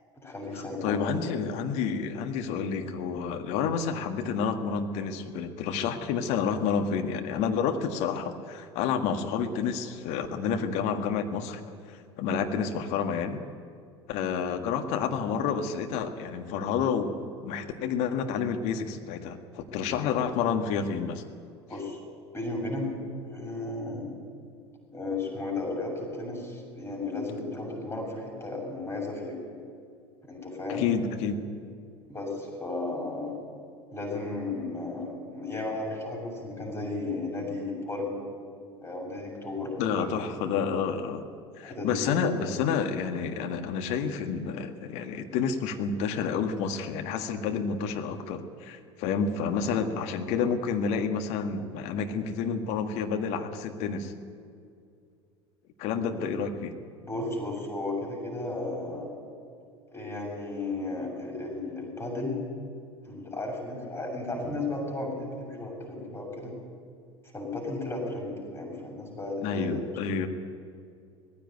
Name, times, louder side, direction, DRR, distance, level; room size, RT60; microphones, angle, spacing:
voice 1, 0.2-1.3 21.7-22.0 22.3-22.9 23.2-24.1 24.9-29.3 30.2-30.9 32.1-33.4 33.9-38.1 38.8-40.1 41.6-42.2 57.0-59.1 59.9-62.4 63.0-66.5 67.3-69.7, left 2 dB, 20° left, 0 dB, 7.1 m, -34 dB
voice 2, 0.8-11.6 11.9-13.4 14.1-21.2 30.8-31.4 39.8-41.3 41.6-54.1 55.8-56.7 69.4-70.3, left 6 dB, 50° left, 5 dB, 1.7 m, -29 dB
19.0 x 15.5 x 9.3 m, 2.3 s
figure-of-eight pair, 70°, 14 cm